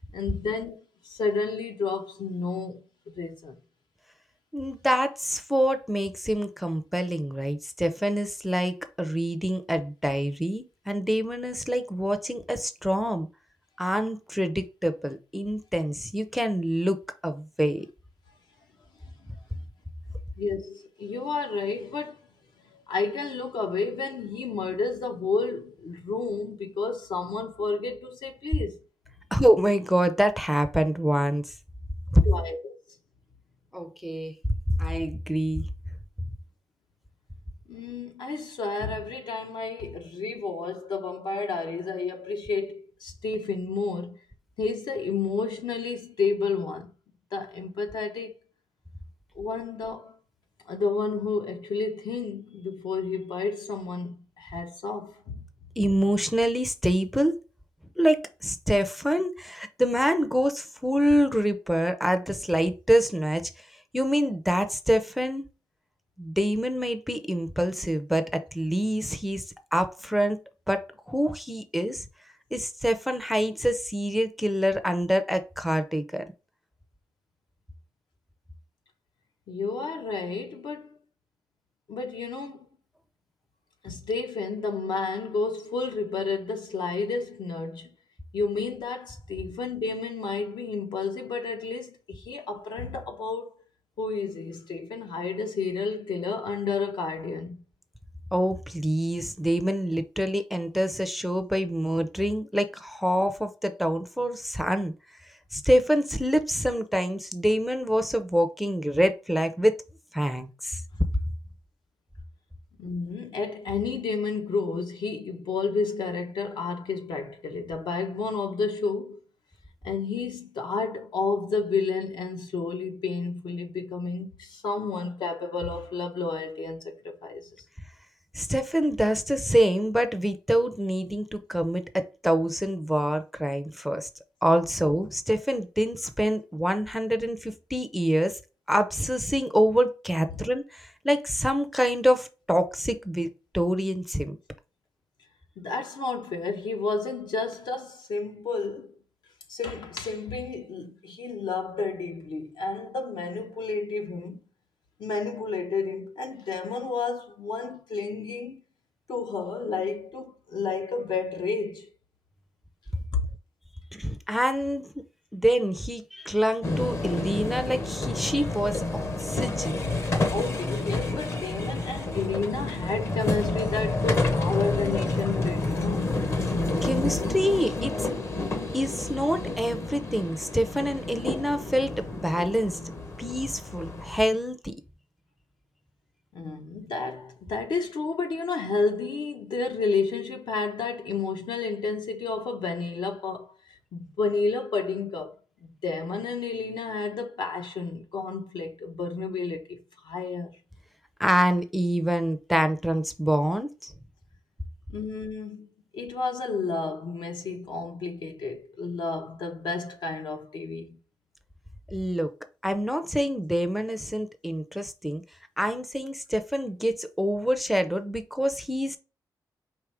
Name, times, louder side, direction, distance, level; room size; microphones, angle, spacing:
voice 1, 0.1-0.8 1.0-3.5 20.4-22.2 22.9-28.8 32.3-32.7 37.7-44.2 44.6-46.9 47.3-48.3 49.3-50.2 50.7-55.4 79.5-80.9 81.9-82.7 83.8-87.9 88.3-93.5 94.0-97.6 112.8-119.2 119.8-127.6 145.6-148.9 149.5-154.4 155.0-158.6 159.1-161.9 163.1-163.3 170.3-176.2 186.3-195.3 195.6-199.8 200.0-200.5 204.9-205.7 205.9-211.0, left 4 dB, 75° left, 1.1 m, -31 dB
voice 2, 4.5-13.3 13.8-17.9 29.3-31.5 32.1-32.2 33.7-34.4 34.7-35.7 55.8-57.4 58.0-63.7 63.9-65.4 66.2-69.4 69.7-70.4 70.7-72.0 72.5-76.3 98.3-104.9 105.5-109.8 110.1-110.8 128.3-134.1 134.4-138.4 138.7-144.4 163.9-164.9 165.3-168.8 169.2-169.8 176.8-178.1 178.7-182.8 183.2-184.7 201.2-203.9 211.9-212.3 212.6-215.2 215.6-219.0, equal, ahead, 0.4 m, -26 dB
sound 1, 166.6-184.2, left 2 dB, 35° left, 0.8 m, -29 dB
4.9 x 3.2 x 3.3 m
wide cardioid pair, 170°, 8 cm